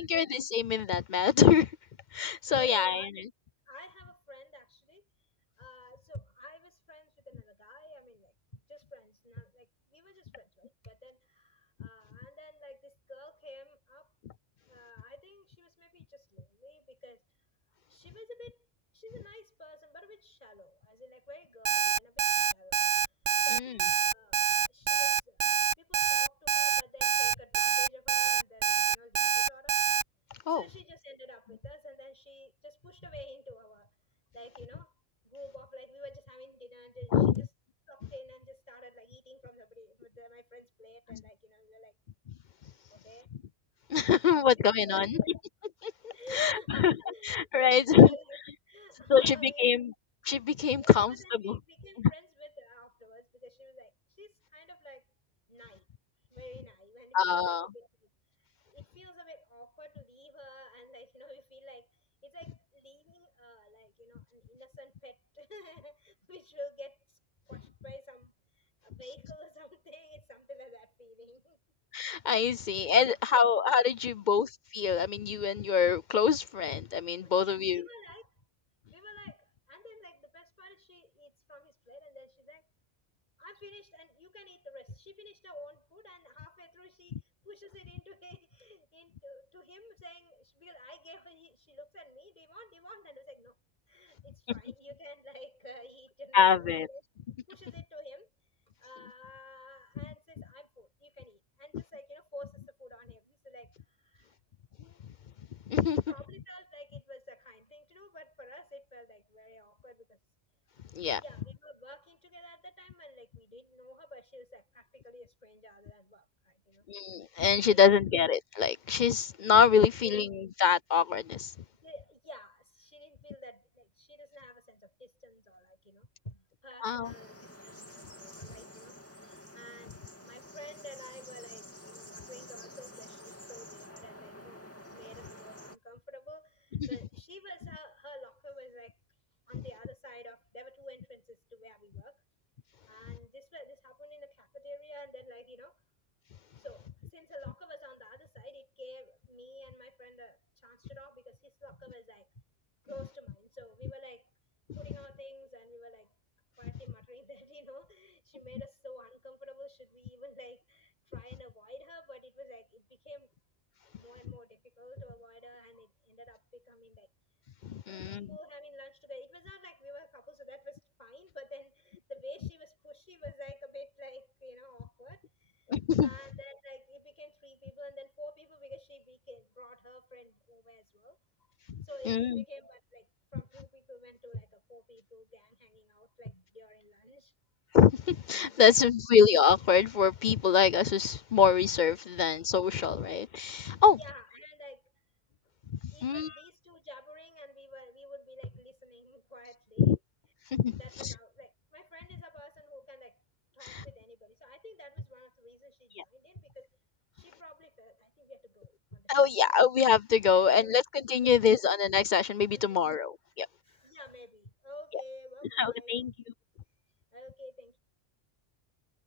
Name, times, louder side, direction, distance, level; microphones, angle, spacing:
voice 1, 0.0-1.7 2.1-3.1 23.5-23.8 30.5-30.6 37.1-37.3 41.1-41.2 43.9-45.2 45.8-48.1 49.1-49.9 50.3-51.1 51.4-51.6 52.0-52.1 57.1-57.7 71.9-77.8 96.3-96.9 100.0-100.1 105.7-106.0 111.0-111.2 116.9-121.5 126.8-127.1 154.7-154.8 167.6-168.3 175.7-176.1 182.1-182.4 187.7-194.0 196.0-196.3 199.8-200.0 200.5-201.1 203.6-203.8 206.0-206.1 209.1-213.5 215.6-216.1, left 7 dB, 55° left, 0.6 m, -25 dB
voice 2, 2.5-3.3 3.7-5.0 5.6-14.1 14.7-17.2 17.9-18.7 18.9-22.9 23.4-29.8 30.5-33.9 34.3-34.9 35.2-37.5 37.9-41.9 42.9-43.3 44.0-45.1 45.3-45.4 46.1-48.4 48.7-49.8 50.7-55.1 55.5-55.9 56.3-58.1 58.7-61.9 62.2-67.0 67.5-71.6 72.9-73.4 77.2-78.4 78.9-82.7 83.4-93.6 93.9-97.0 97.5-98.3 98.8-104.4 105.8-110.2 111.1-116.9 119.7-119.9 121.8-139.0 139.5-142.2 142.9-145.8 146.6-152.4 152.8-154.3 154.8-156.1 156.6-163.3 163.9-167.1 167.9-175.7 176.0-181.2 181.8-187.3 188.6-188.9 193.8-194.9 195.9-200.0 200.7-203.2 203.5-206.7 207.1-209.1 209.5-209.6 212.5-212.8 213.6-216.2 217.1-217.8, left 1 dB, 35° left, 7.4 m, -51 dB
Alarm, 21.6-30.0, right 8 dB, 80° right, 1.4 m, -26 dB
sound 1, 127.0-135.8, left 1 dB, 10° left, 2.6 m, -49 dB
omnidirectional pair, 1.2 m